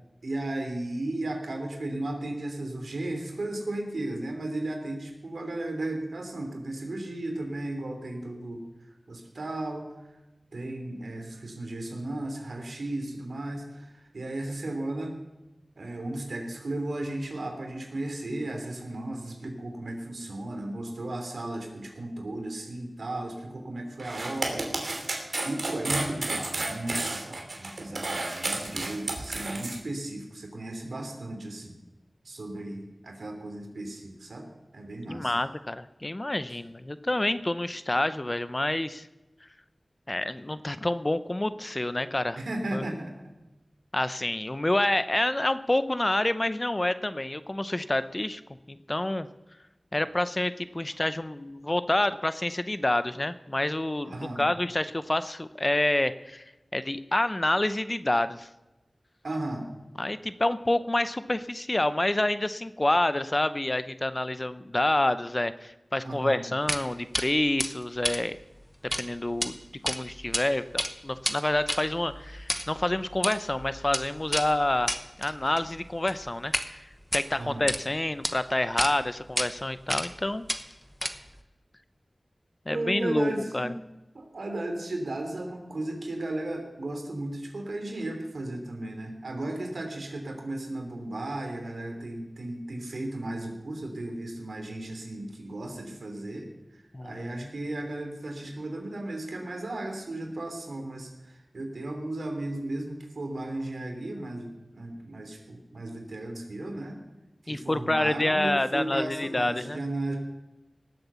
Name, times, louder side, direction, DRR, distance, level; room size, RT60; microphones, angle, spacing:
voice 1, 0.2-8.6 9.1-9.9 10.5-15.1 15.8-25.1 25.4-31.7 32.2-34.5 34.7-35.3 36.5-36.6 42.4-43.3 54.0-54.4 59.2-59.7 66.0-66.4 77.3-77.7 82.7-83.7 84.1-96.5 96.7-107.0 107.4-110.2, right 1 dB, 85° right, 3 dB, 3.1 m, -35 dB
sound 1, 24.0-29.8, right 2 dB, 70° right, 2.7 m, -31 dB
voice 2, 35.1-39.1 40.1-42.4 42.7-42.8 43.9-48.4 48.7-49.3 49.9-56.4 56.7-58.5 60.0-68.4 68.8-69.5 69.8-74.9 75.2-76.8 77.1-80.5 82.7-83.7 96.9-97.5 107.5-109.8, left 1 dB, 30° left, 13 dB, 0.7 m, -28 dB
sound 2, 66.7-66.8 67.1-67.3 67.6-69.0 69.3-69.5 69.8-70.4 70.7-76.7 77.0-77.8 78.2-78.3 78.8-78.9 79.4-79.5 79.9-80.2 80.5-81.4, equal, 5° left, 1.0 m, -31 dB
18.5 x 7.8 x 7.0 m, 1.0 s
wide cardioid pair, 75°, 0 cm